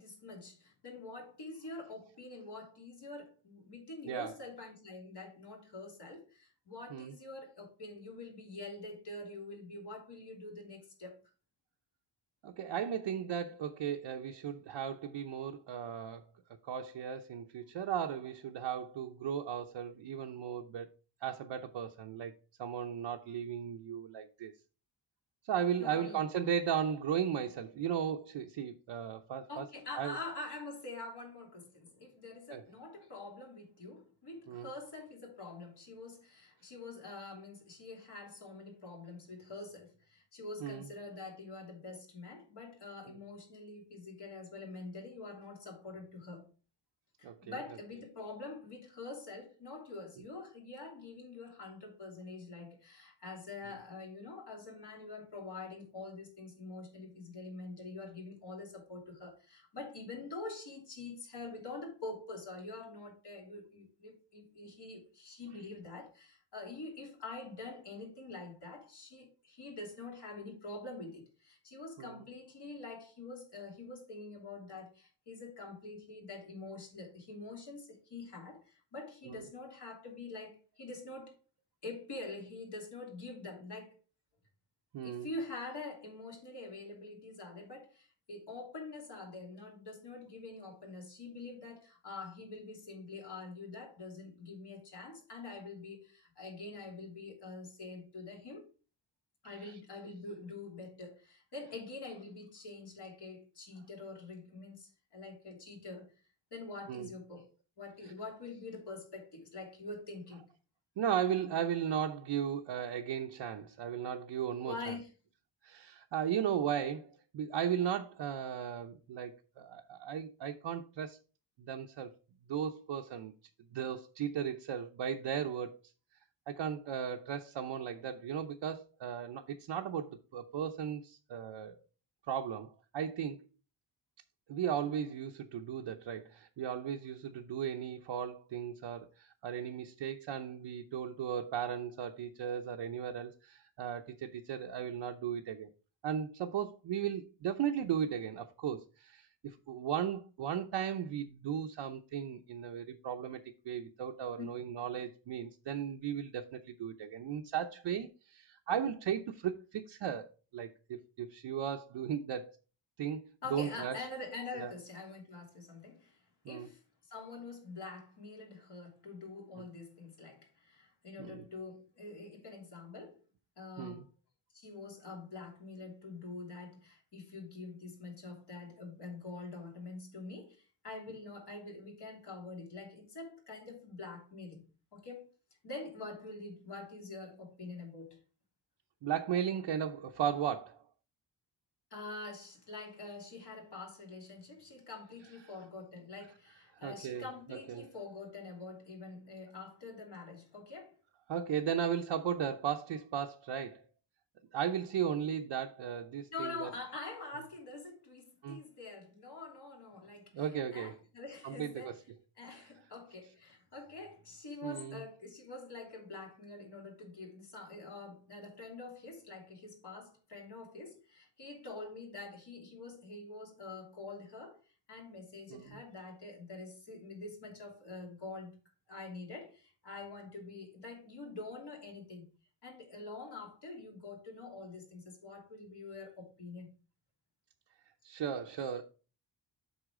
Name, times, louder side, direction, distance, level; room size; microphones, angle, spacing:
voice 1, 0.0-11.2 25.8-26.2 29.5-46.5 47.2-81.4 81.8-84.0 85.0-98.6 99.4-106.1 106.5-107.5 107.8-110.5 114.6-115.1 154.4-154.5 163.4-166.2 166.5-166.8 167.1-173.2 173.6-174.1 174.5-185.3 185.6-188.2 191.9-201.0 206.3-210.5 210.7-211.9 212.4-224.6 224.9-228.6 228.9-232.3 232.6-236.7, left 3 dB, 65° left, 3.1 m, -46 dB
voice 2, 12.4-16.2 16.6-20.9 21.2-22.3 22.6-24.5 25.5-29.7 29.9-30.2 32.5-32.6 34.5-34.7 40.6-40.9 47.2-47.6 72.0-72.2 79.2-79.5 84.9-85.3 106.9-107.1 111.0-115.0 115.6-121.2 121.6-122.1 122.5-123.3 123.7-125.8 126.5-131.8 132.3-133.4 134.5-145.7 146.0-162.5 163.0-164.0 164.6-164.7 166.4-166.7 171.2-171.4 173.8-174.0 189.0-190.8 196.8-197.8 201.3-203.8 204.5-206.7 208.4-208.6 210.3-210.9 211.4-212.0 214.6-215.0 225.5-225.8 238.0-238.8, right 8 dB, 80° right, 0.8 m, -36 dB
8.1 x 5.7 x 3.7 m
wide cardioid pair, 140°, 44 cm